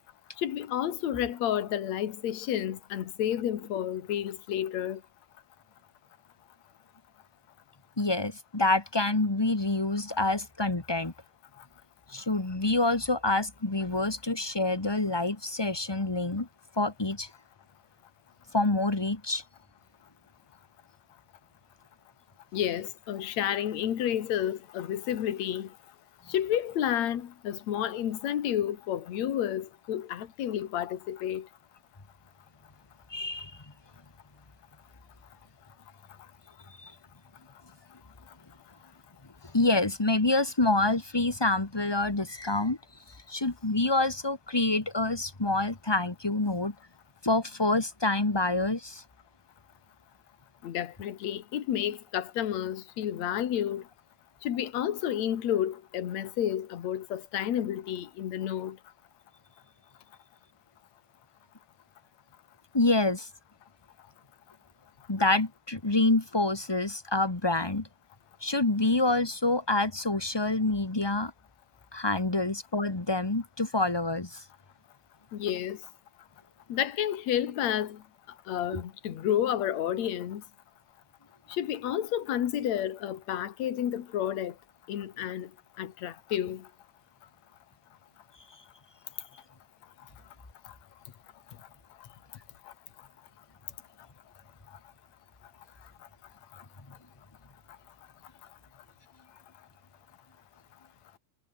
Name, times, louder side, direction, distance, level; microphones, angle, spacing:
voice 1, 0.4-5.0 22.5-25.7 26.3-31.5 50.6-53.8 54.4-58.8 75.3-75.8 76.7-78.0 78.5-80.4 81.5-84.5 84.9-85.5 85.8-86.6, left 10 dB, 70° left, 2.9 m, -30 dB
voice 2, 8.0-11.1 12.1-16.5 16.8-17.3 18.5-19.4 33.1-33.5 36.8-36.9 39.5-42.8 43.3-46.7 47.2-49.0 62.7-63.3 65.1-67.9 68.4-71.3 71.9-74.4, left 2 dB, 25° left, 0.5 m, -27 dB
omnidirectional pair, 3.3 m